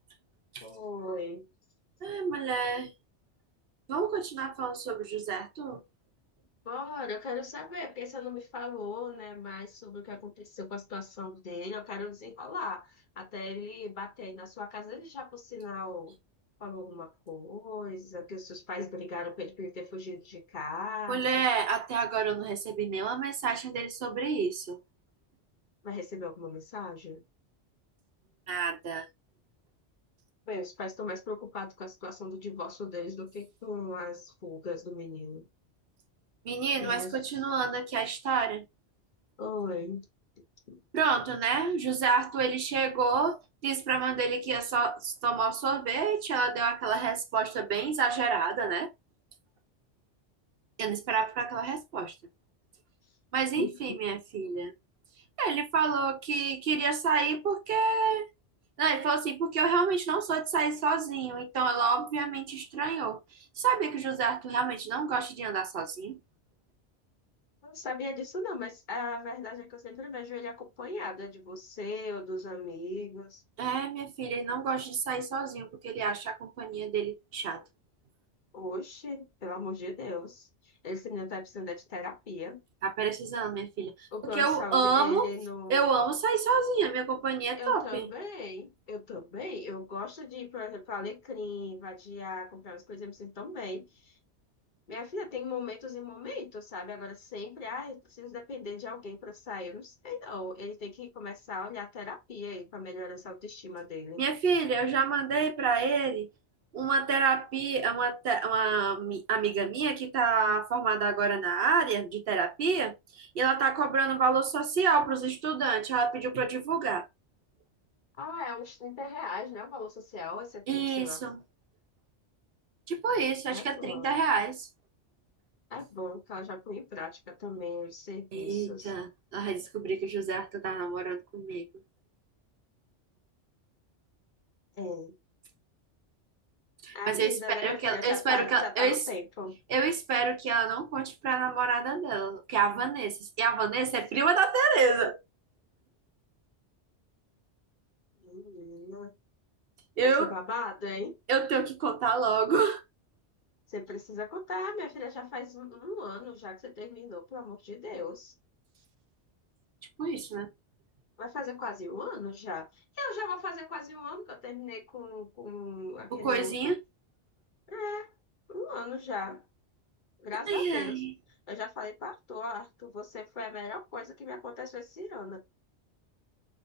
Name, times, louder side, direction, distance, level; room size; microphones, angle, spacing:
voice 1, 0.6-1.5 6.6-16.2 16.6-21.5 25.8-27.2 30.5-35.5 36.8-37.2 39.4-40.0 40.7-40.8 53.6-54.0 67.6-73.4 78.5-80.5 80.8-82.6 84.1-85.9 87.6-94.1 94.9-104.3 118.2-121.2 123.5-124.2 125.7-128.9 134.8-135.2 136.9-139.6 148.2-149.1 150.0-151.2 153.7-158.3 161.2-166.8 167.7-168.1 168.5-169.4 170.2-171.0 171.5-175.4, left 3 dB, 45° left, 0.9 m, -38 dB
voice 2, 2.0-2.9 3.9-5.8 21.1-24.8 28.5-29.1 36.5-38.6 40.9-43.4 43.6-48.9 50.8-52.1 53.3-54.7 55.4-58.3 58.8-63.2 63.6-66.2 73.6-77.6 82.8-83.9 84.2-85.3 85.7-88.1 104.2-106.3 106.7-117.1 120.7-121.4 122.9-124.7 128.3-131.7 136.8-139.0 139.7-145.2 150.0-150.3 151.3-152.8 160.0-160.5 166.1-166.8 170.5-171.1, right 5 dB, 60° right, 0.9 m, -28 dB
3.4 x 3.0 x 2.5 m
omnidirectional pair, 1.2 m